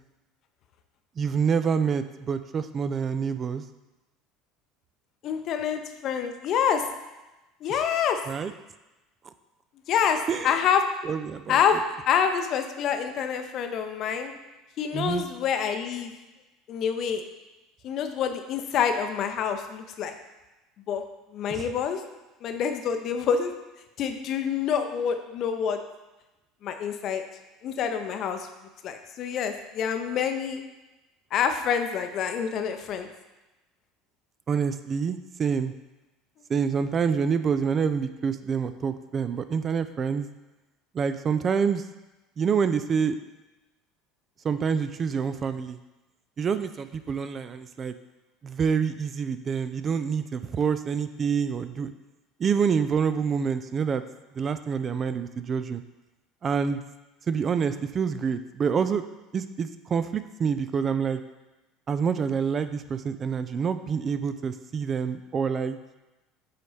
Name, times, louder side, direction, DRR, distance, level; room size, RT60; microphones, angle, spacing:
voice 1, 1.2-3.6 7.7-7.8 8.3-8.5 10.3-10.6 11.0-11.6 14.9-15.3 21.5-21.7 34.5-35.7 36.5-40.3 40.9-41.9 42.4-43.2 44.4-45.8 46.4-47.9 48.4-51.9 52.4-54.0 54.3-55.8 56.4-56.8 57.3-59.0 59.3-61.2 61.9-65.8, right 6 dB, 35° right, 11 dB, 0.4 m, -27 dB
voice 2, 5.2-6.9 7.6-8.2 9.9-10.8 11.5-14.3 14.8-16.1 16.7-17.2 17.8-20.1 20.9-21.0 21.3-22.0 22.4-23.5 24.0-25.8 26.6-27.2 27.6-28.5 28.8-30.6 31.3-33.1, left 7 dB, 50° left, 7 dB, 0.6 m, -27 dB
8.0 x 4.0 x 3.3 m, 1.1 s
hypercardioid pair, 70°, 0 cm